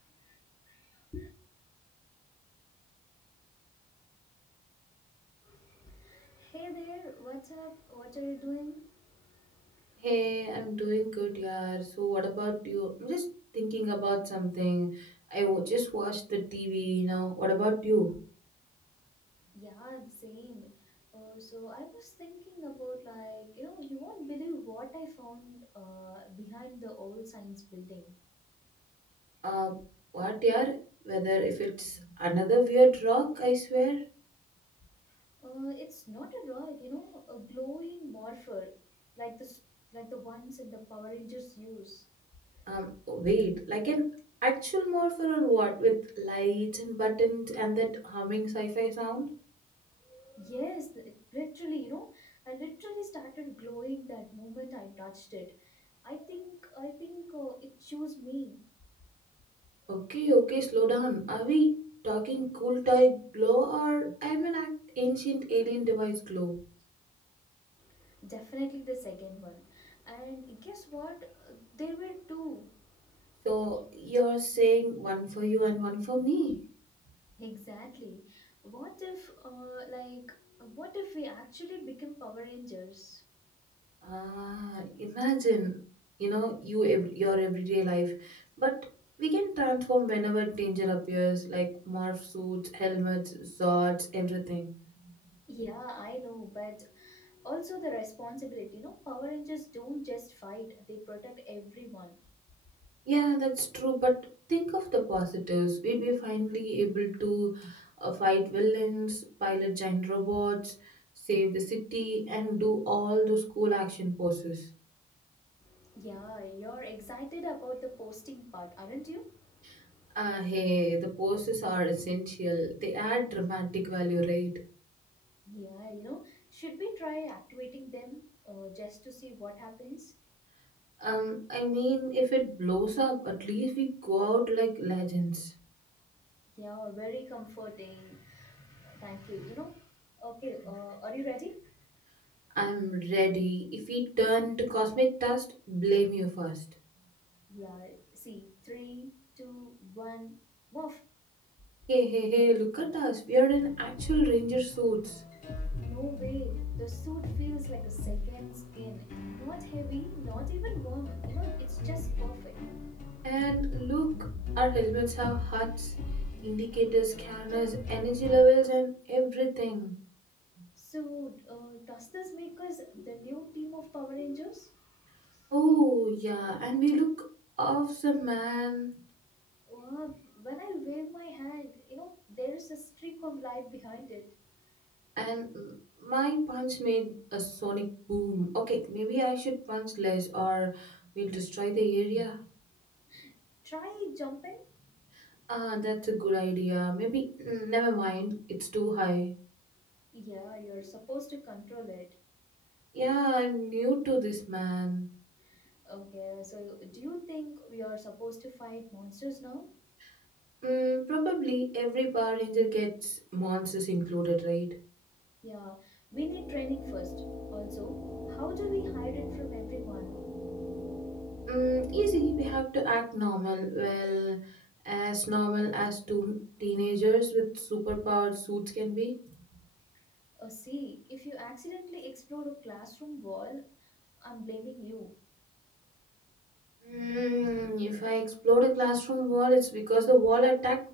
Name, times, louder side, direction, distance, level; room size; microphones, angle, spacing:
voice 1, 0.7-1.3 5.4-10.0 19.5-28.1 35.4-38.7 39.2-39.6 39.9-42.0 50.1-58.6 67.9-72.7 73.1-73.3 77.4-83.2 87.3-87.4 95.5-102.2 115.6-120.2 125.5-130.1 136.5-141.8 147.5-150.3 150.7-151.0 155.8-162.5 166.2-166.3 170.8-175.5 179.7-184.2 193.1-193.3 193.6-194.6 200.1-202.1 205.4-209.7 215.4-220.2 230.4-233.9 234.2-235.1, left 1 dB, 20° left, 1.2 m, -42 dB
voice 2, 10.0-13.3 13.5-18.1 29.4-29.8 30.1-30.8 31.0-34.0 42.7-44.1 44.4-49.3 59.9-66.6 73.4-76.6 84.0-85.9 86.2-88.8 89.2-94.8 103.1-111.0 111.3-114.7 119.7-119.8 120.1-124.5 131.0-135.5 142.5-146.6 151.9-155.2 163.2-164.2 164.5-165.9 166.4-169.9 175.5-177.3 177.6-178.9 185.2-185.7 186.0-192.4 195.1-199.3 202.9-205.0 210.6-214.8 221.5-229.2 236.8-240.9, right 1 dB, 55° right, 1.3 m, -29 dB
sound 1, 153.5-168.4, left 4 dB, 50° left, 0.6 m, -37 dB
sound 2, 216.1-222.6, left 2 dB, ahead, 0.6 m, -40 dB
2.8 x 2.4 x 2.7 m
cardioid pair, 85°, 17 cm